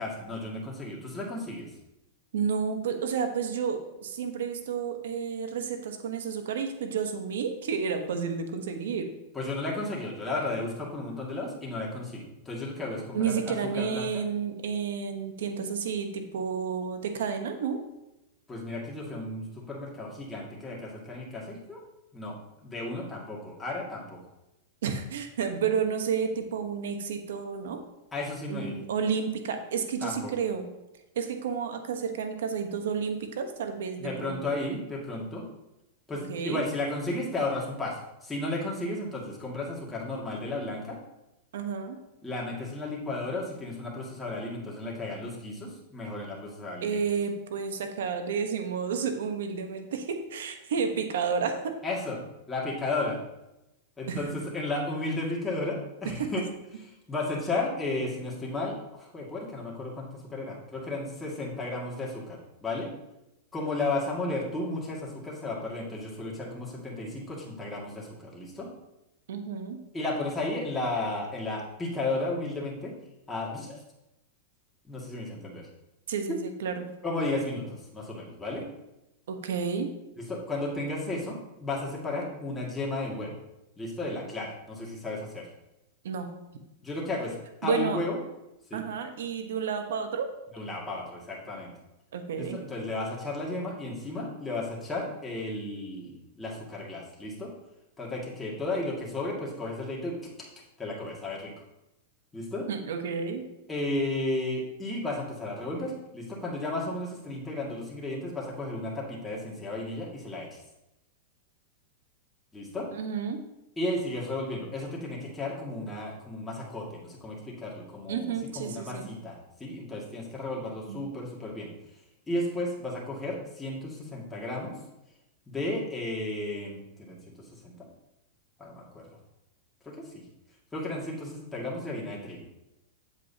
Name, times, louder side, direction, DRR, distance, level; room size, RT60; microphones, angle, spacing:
voice 1, 0.0-1.7 9.3-14.2 18.5-21.8 22.1-24.2 28.1-28.8 30.0-30.3 34.0-35.5 36.1-41.0 42.2-47.0 51.8-52.2 52.5-53.2 54.0-56.4 57.1-62.9 63.5-68.7 69.9-72.9 73.3-73.8 74.8-75.7 76.3-76.4 77.0-78.7 80.2-83.4 83.8-85.5 86.8-87.4 87.6-88.2 88.7-88.9 90.5-91.7 92.4-97.5 98.0-100.2 100.8-101.5 102.3-102.7 103.7-110.6 112.5-112.9 113.8-121.7 122.3-124.8 125.5-127.7 128.6-129.1 129.8-130.2 130.7-132.7, left 2 dB, 10° left, -4 dB, 2.0 m, -34 dB
voice 2, 2.3-9.1 13.1-17.8 24.8-27.8 28.5-30.7 31.1-34.6 36.3-36.6 41.5-42.0 46.8-51.7 54.1-54.2 56.1-56.3 69.3-69.8 76.1-76.9 79.3-79.9 86.0-86.3 87.6-88.0 88.7-90.3 92.1-92.6 102.7-103.4 112.9-113.4 118.1-119.1 120.9-121.0, right 6 dB, 80° right, 7 dB, 1.0 m, -31 dB
8.2 x 7.6 x 2.8 m, 0.93 s
hypercardioid pair, 130°, 0 cm